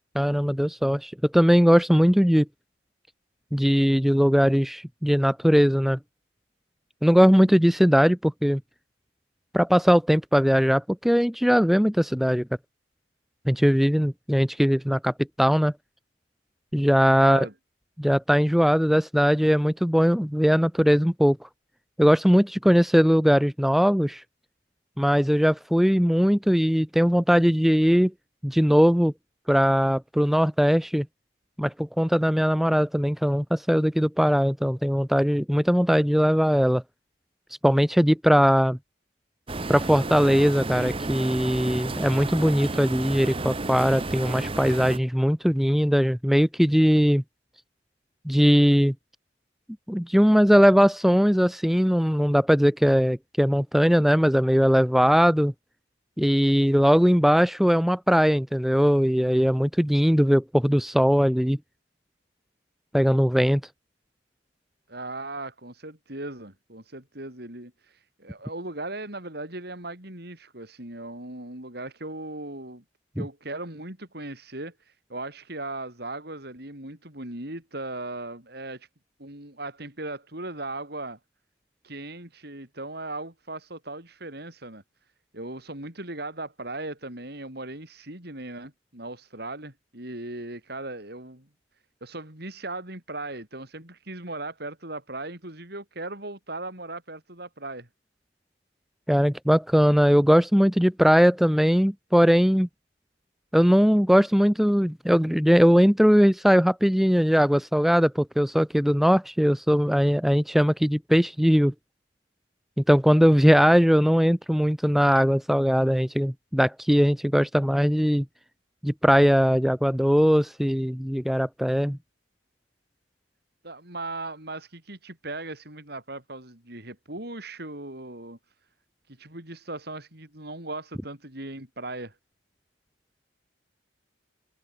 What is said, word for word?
Caramba, deu sorte. Eu também gosto muito de, de, de lugares de natureza, né? Eu não gosto muito de cidade, porque para passar o tempo para viajar, porque a gente já vê muita cidade, cara. A gente vive, a gente que vive na capital, né? Já já tá enjoado da cidade e é muito bom ver a natureza um pouco. Eu gosto muito de conhecer lugares novos, mas eu já fui muito e tenho vontade de ir de novo para o Nordeste, mas por conta da minha namorada também, que ela nunca saiu daqui do Pará, então tenho vontade, muita vontade de levar ela, principalmente ali para para Fortaleza, cara, que é muito bonito ali, Jericoacoara, tem umas paisagens muito lindas, meio que de de de umas elevações assim, não, não dá para dizer que é que é montanha, né, mas é meio elevado. E logo embaixo é uma praia, entendeu? E aí é muito lindo ver o pôr do sol ali, pegando o vento. Ah, com certeza, com certeza. Ele, é- o lugar é, na verdade, ele é magnífico, assim, é um, um lugar que eu, que eu quero muito conhecer. Eu acho que as águas ali muito bonita, é tipo um- a temperatura da água quente, então é algo que faz total diferença, né? Eu sou muito ligado à praia também. Eu morei em Sydney, né, na Austrália, e cara, eu eu sou viciado em praia, então eu sempre quis morar perto da praia, inclusive eu quero voltar a morar perto da praia. Cara, que bacana. Eu gosto muito de praia também, porém eu não gosto muito. Eu, eu entro e saio rapidinho de água salgada, porque eu sou aqui do norte, eu sou, a, a gente chama aqui de peixe de rio. Então quando eu viajo, eu não entro muito na água salgada. A gente, daqui a gente gosta mais de, de praia de água doce, de igarapé. Tá, ma- Mas o que que te pega assim muito na praia por causa de repuxo? Que tipo de situação assim que tu não gosta tanto de ir em praia?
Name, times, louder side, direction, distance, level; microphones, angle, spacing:
voice 1, 0.1-2.5 3.5-6.0 7.0-8.6 9.5-12.5 13.5-15.7 16.7-17.5 18.0-21.5 22.0-24.2 25.0-28.1 28.4-29.1 29.5-31.1 31.6-36.8 37.6-38.8 39.7-47.2 48.3-48.9 49.9-55.5 56.2-61.6 62.9-63.6 73.2-73.3 99.1-102.7 103.5-111.7 112.8-118.3 118.8-122.0, equal, ahead, 0.6 m, -20 dB
voice 2, 7.2-7.6 17.2-17.5 64.9-72.8 73.2-78.9 79.2-81.2 81.8-84.8 85.3-91.5 92.0-97.9 123.6-128.4 129.1-132.2, right 2 dB, 55° right, 5.6 m, -38 dB
sound 1, 39.5-45.0, right 2 dB, 30° right, 1.2 m, -32 dB
head